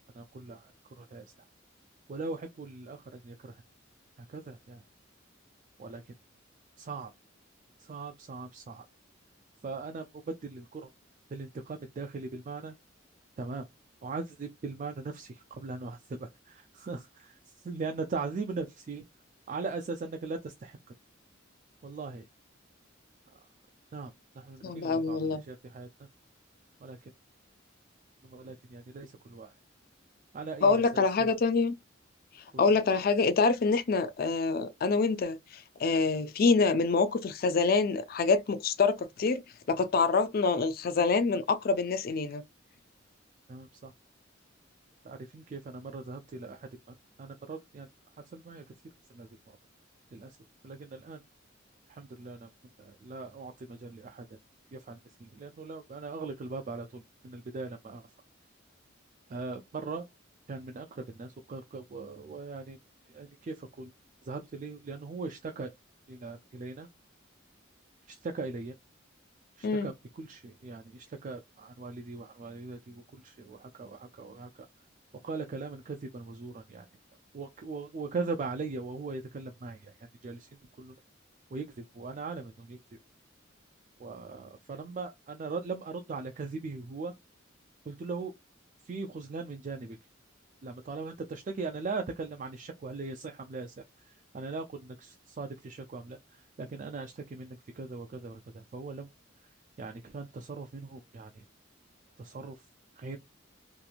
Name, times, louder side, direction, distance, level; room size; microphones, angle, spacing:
voice 1, 0.1-1.3 2.1-3.6 4.2-4.8 5.8-6.1 6.8-7.1 7.8-8.9 9.6-10.9 11.3-12.8 13.4-13.7 14.0-19.0 19.5-20.8 21.8-22.3 23.3-23.5 23.9-25.9 26.8-27.1 28.2-29.6 30.3-31.3 32.5-32.6 43.5-43.9 45.0-47.9 48.2-48.6 49.1-49.6 50.1-50.4 50.6-51.2 51.9-52.5 52.8-54.4 54.7-58.1 59.3-60.1 60.5-62.8 63.1-63.9 64.2-65.7 66.1-66.9 68.1-68.8 69.6-74.7 75.2-76.9 77.3-81.0 81.5-82.8 84.0-87.1 87.9-88.3 88.8-90.0 90.6-99.1 99.8-101.4 102.2-102.7 103.0-103.2, right 4 dB, 40° right, 0.3 m, -40 dB
voice 2, 24.6-25.4 30.6-31.7 32.6-39.4 39.7-42.4 69.6-69.9, left 4 dB, 45° left, 0.4 m, -26 dB
2.9 x 2.5 x 2.3 m
head